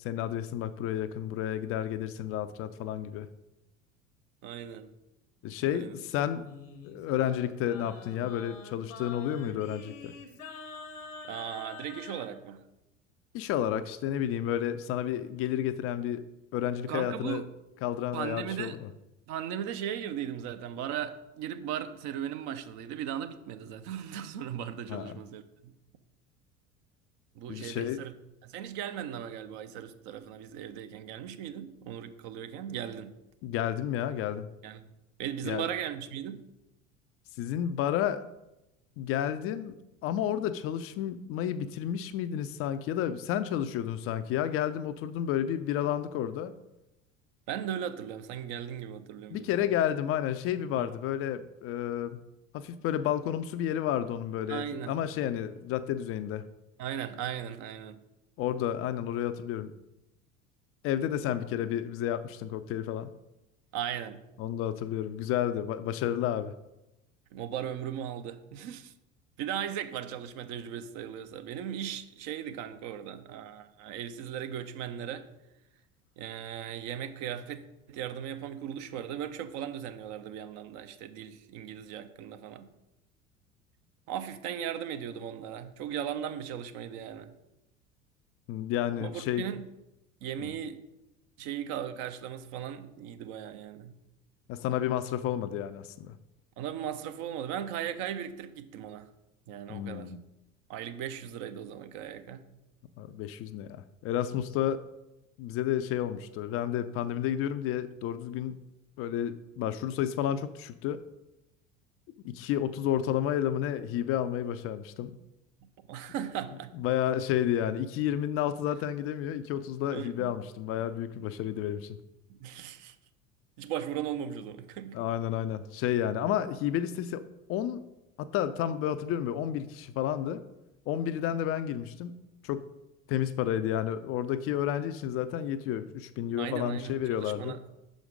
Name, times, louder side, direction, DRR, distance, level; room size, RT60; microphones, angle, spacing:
voice 1, 0.0-3.3 5.4-6.4 6.8-10.1 13.3-16.2 16.5-17.5 17.8-18.9 24.9-25.1 27.5-28.0 33.4-34.5 35.4-35.6 37.4-38.2 39.0-46.5 49.3-52.2 52.5-56.4 58.4-59.7 60.8-63.1 64.4-66.5 88.5-89.4 90.4-90.5 94.5-96.1 99.7-100.2 103.0-104.8 105.4-108.5 109.0-111.0 112.2-115.1 116.7-122.0 124.9-127.2 127.5-127.8 128.2-130.4 130.9-132.1 132.4-132.6 133.1-137.5, left 10 dB, 40° left, 12 dB, 0.4 m, -31 dB
voice 2, 4.4-4.9 5.7-5.9 11.2-12.6 16.9-17.4 18.1-18.8 19.3-25.7 27.3-28.1 28.4-33.1 34.6-34.9 35.2-36.4 47.5-49.6 50.8-50.9 54.5-54.9 56.8-58.0 63.7-64.2 67.3-68.9 69.4-75.3 76.2-77.6 77.9-82.7 84.1-87.4 89.0-89.7 90.2-90.8 91.4-94.0 96.6-99.1 99.5-100.1 100.7-102.4 115.6-116.7 119.9-120.3 121.1-121.3 122.3-123.0 123.6-125.0 136.4-137.6, right 9 dB, 50° right, 10 dB, 0.7 m, -37 dB
Singing, 6.3-12.3, left 4 dB, 80° left, 0.9 m, -46 dB
6.2 x 5.1 x 5.0 m, 0.93 s
figure-of-eight pair, 70°, 38 cm